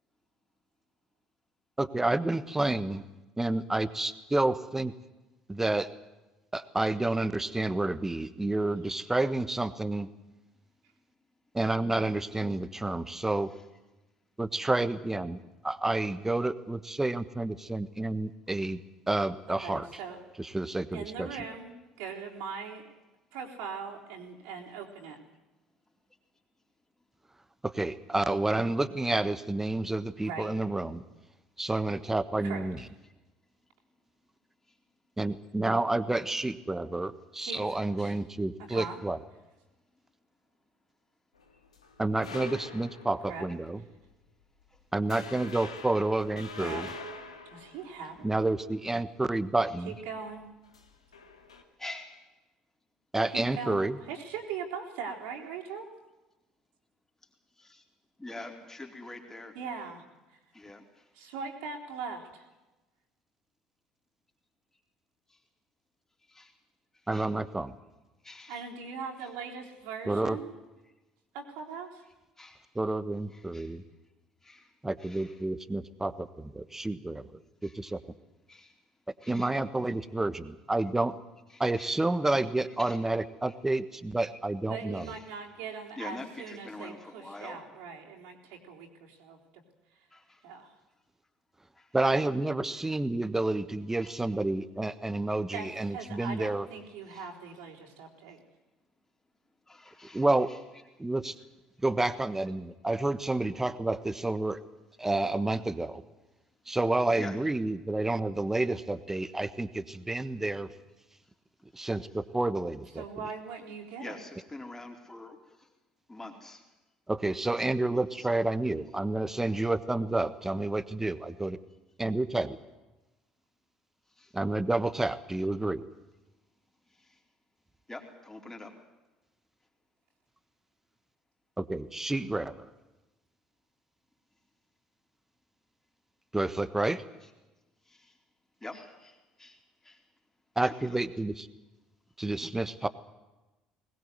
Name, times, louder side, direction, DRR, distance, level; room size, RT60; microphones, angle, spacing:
voice 1, 1.8-3.0 3.4-4.9 5.5-5.9 6.5-10.1 11.5-13.5 14.4-18.8 19.1-19.9 20.4-21.4 27.6-31.0 31.6-32.8 35.2-39.2 42.0-43.8 44.9-46.9 48.2-49.9 53.1-54.0 67.1-67.7 70.1-70.4 72.7-73.8 74.8-77.2 77.6-78.0 79.3-81.1 81.6-85.1 91.9-96.7 100.1-100.5 101.0-101.3 101.8-104.6 105.0-106.0 106.7-110.7 111.7-113.0 117.1-121.6 122.0-122.6 124.3-125.8 131.6-132.5 136.3-137.0 140.6-141.5 142.2-142.9, right 2 dB, 10° right, 14 dB, 1.3 m, -29 dB
voice 2, 19.5-20.2 20.9-22.9 23.3-25.2 30.2-30.5 32.4-32.7 37.4-38.2 38.6-39.0 43.3-43.5 46.5-46.9 47.5-48.3 49.9-50.5 53.3-55.9 59.6-60.0 61.1-62.2 68.5-70.5 71.3-72.1 84.7-89.6 90.4-90.7 95.5-98.4 113.0-114.2, right 5 dB, 65° right, -2 dB, 3.9 m, -40 dB
sound 1, 41.3-43.6 44.0-44.2 44.6-44.8 45.1-48.6 50.6-51.6, left 3 dB, 80° left, 1.8 m, -44 dB
voice 3, 51.8-52.2 57.6-57.8 58.2-59.5 60.5-61.1 66.3-66.5 66.9-67.3 68.2-68.6 69.2-69.3 72.4-72.6 73.3-73.8 74.4-74.7 75.0-75.4 77.6-77.9 78.5-78.8 79.2-79.5 79.8-80.1 81.5-82.0 82.8-83.0 84.3-84.4 85.0-85.3 86.0-87.6 90.1-90.4 91.7-92.0 92.7-92.8 94.0-94.4 97.1-97.3 99.7-100.6 107.2-107.4 111.2-111.3 111.7-112.0 114.0-115.7 116.1-116.7 117.5-118.3 119.5-119.7 124.1-124.4 126.9-127.2 127.9-128.7 137.2-137.3 137.8-138.2 138.6-140.0 140.5-141.0, left 2 dB, 10° left, 1 dB, 4.2 m, -46 dB
22.0 x 20.0 x 8.0 m, 1.1 s
figure-of-eight pair, 60°, 3 cm